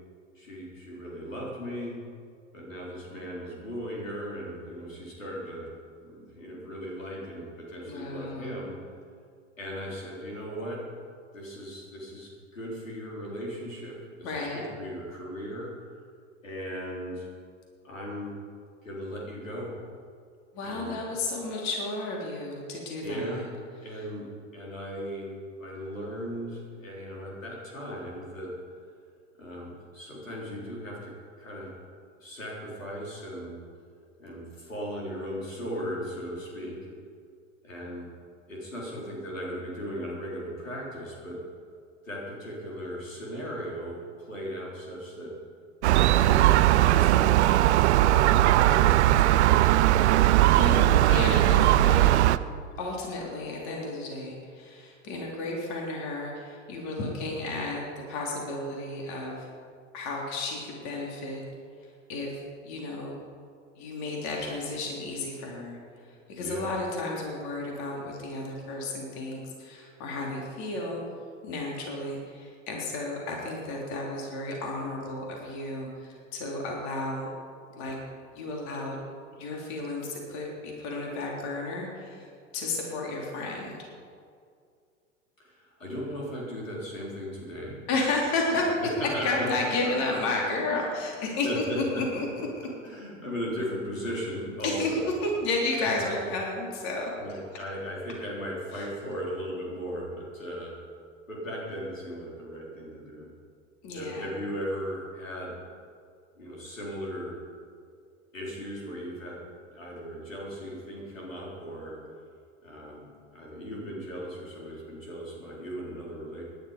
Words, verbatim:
she she really loved me, but now this man was wooing her, and you know, she started to you know, really like and potentially love him. And I said, you know what? This is this is good for your relationship. This right. is good for your career, and I'm gonna let you go. Wow, that was so mature of you to do that. Yeah, and and I I learned, you know, at that time that um, sometimes you do have to kind of sacrifice and and fall on your own sword, so to speak. And it's not something that I would be doing on a regular practice, but that particular scenario played out such that ultimately, at the end of the day, being a great friend to her, you were looking at the possibility of how she could benefit if, you know, you made that transition easy for her. Because a lot of times we're worried about what the other person thinks or how they feel naturally. And so I think that that was very honorable of you to allow, like, you allowed your feelings to put be put on the back burner to support your friend. I don't know if I do that same thing today. I'm not giving up, my girl. I'm in a different position also. Yeah, you guys were young, so. I, I think I might fight for it a little bit more, but uh, but back then it seemed like the right thing to do. Yeah. Have you ever had, you know, similar issues where you've had either a jealousy thing come up, or um, either you've been jealous or somebody's been jealous about you in another relationship?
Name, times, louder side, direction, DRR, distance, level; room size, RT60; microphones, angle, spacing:
voice 1, 0.4-2.0 2.5-5.7 6.0-8.8 9.6-10.8 11.3-15.7 16.4-17.3 17.8-18.3 18.8-19.7 20.6-21.1 23.0-23.4 23.8-24.3 24.5-25.3 25.6-28.5 29.4-31.1 31.4-31.7 32.2-33.6 34.2-36.8 37.6-38.1 38.5-41.4 42.0-45.3 46.0-49.9 66.4-66.7 85.4-87.8 88.5-89.7 90.1-90.2 90.5-90.8 91.2-92.0 92.8-95.1 95.8-96.1 97.2-100.7 101.3-103.3 103.9-105.5 106.4-107.3 108.3-109.4 109.7-112.0 112.6-113.1 113.3-116.4, equal, 85° left, -4 dB, 4.0 m, -37 dB
voice 2, 7.9-8.5 14.2-14.6 20.5-23.5 50.5-52.3 52.8-59.5 59.9-61.4 62.1-62.3 62.6-63.1 63.8-65.8 66.3-71.0 71.4-77.3 77.8-78.0 78.3-79.0 79.3-82.3 82.5-83.7 87.9-88.6 89.2-92.7 94.6-97.1 103.8-104.3, left 2 dB, 45° left, -1 dB, 3.3 m, -32 dB
Gull seagull, 45.8-52.4, right 15 dB, 60° right, 0.6 m, -19 dB
18.5 x 11.0 x 5.1 m, 2.3 s
figure-of-eight pair, 90°, 38 cm